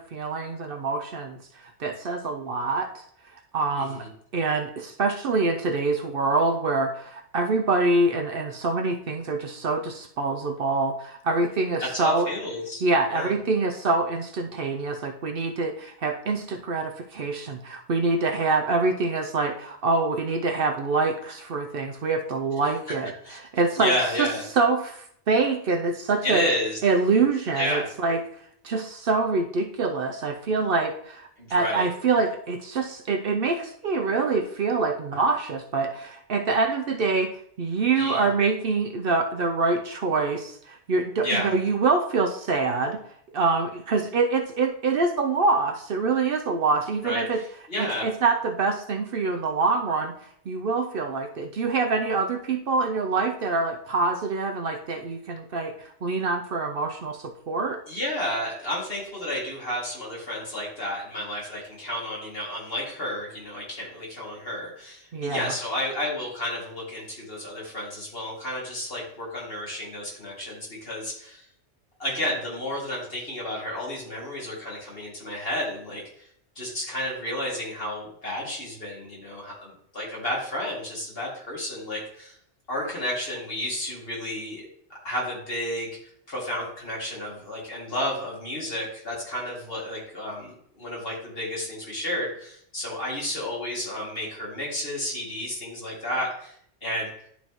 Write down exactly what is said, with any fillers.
feelings and emotions that says a lot. Um, and especially in today's world where everybody and, and so many things are just so disposable. Everything is That's how it so, feels. yeah, Yeah. everything is so instantaneous. Like we need to have instant gratification. We need to have, everything is like, oh, we need to have likes for things. We have to like it. It's like, Yeah, it's yeah. just so fake and it's such It a is. illusion. Yeah. It's like just so ridiculous. I feel like I, I Right. feel like it's just it, it makes me really feel like nauseous, but at the end of the day, you are Mm. making the the right choice. You're d- you know Yeah. you will feel sad um, because it, it's it, it is a loss. It really is a loss, even if Right. it it's Yeah. it's not the best thing for you in the long run. You will feel like that. Do you have any other people in your life that are like positive and like that you can like lean on for emotional support? Yeah, I'm thankful that I do have some other friends like that in my life that I can count on, you know, unlike her, you know, I can't really count on her. Yeah, Yeah. so I I will kind of look into those other friends as well and kind of just, like, work on nourishing those connections because, again, the more that I'm thinking about her, all these memories are kinda coming into my head and, like, just kind of realizing how bad she's been, you know, how like, a bad friend, just a bad person, like, our connection, we used to really have a big, profound connection of like and love of music. That's kind of what like um one of like the biggest things we shared. So I used to always um, make her mixes, C Ds, things like that. And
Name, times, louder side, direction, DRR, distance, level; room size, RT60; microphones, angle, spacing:
voice 1, 0.0-1.4 1.8-2.9 3.5-4.1 4.3-12.3 12.8-23.1 23.5-23.9 24.2-24.3 24.6-26.4 26.8-28.2 28.6-37.3 37.6-43.0 43.3-47.4 47.8-50.1 50.5-57.8 65.1-65.5, right 3 dB, 60° right, 4 dB, 0.8 m, -25 dB
voice 2, 3.8-4.1 11.8-12.8 13.1-13.3 23.2-23.4 23.8-24.4 26.2-26.8 27.6-27.9 31.4-31.9 37.9-38.3 41.2-41.5 47.0-48.1 57.9-71.4 72.0-76.3 76.6-82.4 82.7-84.7 85.0-85.9 86.3-97.1, left 1 dB, 55° left, -4 dB, 2.6 m, -31 dB
11.0 x 4.0 x 3.0 m, 0.65 s
omnidirectional pair, 1.2 m